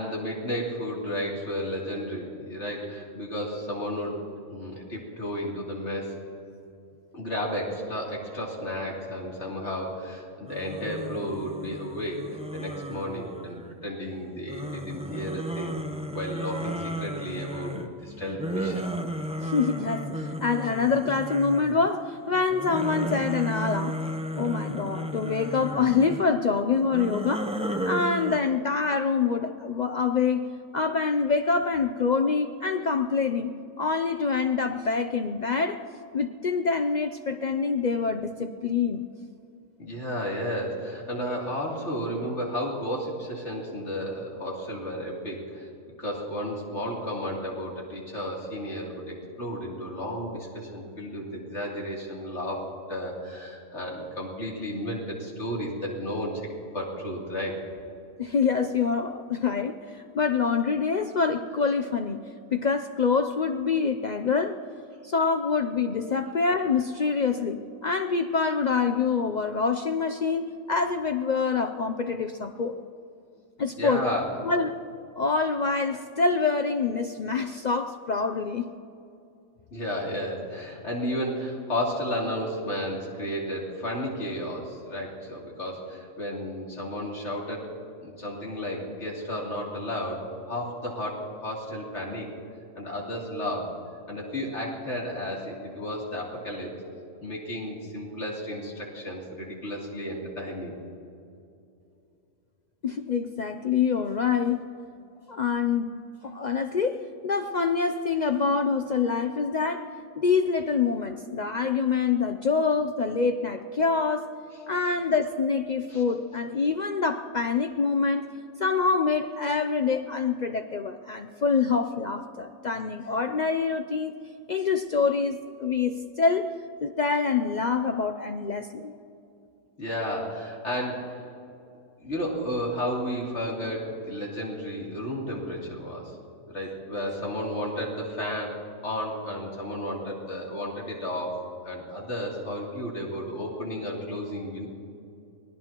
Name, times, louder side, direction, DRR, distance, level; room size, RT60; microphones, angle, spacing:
voice 1, 0.0-4.2 4.5-6.1 7.1-15.8 16.1-18.9 39.8-45.7 46.0-56.4 56.7-57.6 73.8-74.4 79.7-87.7 88.0-92.3 92.8-93.8 94.1-96.7 97.2-100.8 115.9-116.0 129.8-131.2 132.0-136.2 136.5-141.4 141.6-144.7, equal, 55° left, -3 dB, 3.3 m, -33 dB
sound 1, 10.5-13.9 14.5-21.9 22.3-26.2 26.8-28.4, equal, 10° right, 0.4 m, -34 dB
voice 2, 19.4-24.0 24.4-27.5 27.9-33.5 33.8-35.8 36.1-39.1 58.2-64.6 65.0-72.8 73.6-74.1 74.4-74.8 75.1-78.7 102.8-104.7 105.3-105.9 106.2-109.9 110.2-114.3 114.7-118.3 118.6-124.1 124.5-126.5 126.8-128.9, left 5 dB, 75° left, 7 dB, 0.4 m, -26 dB
24.5 x 18.5 x 3.0 m, 2.6 s
omnidirectional pair, 1.4 m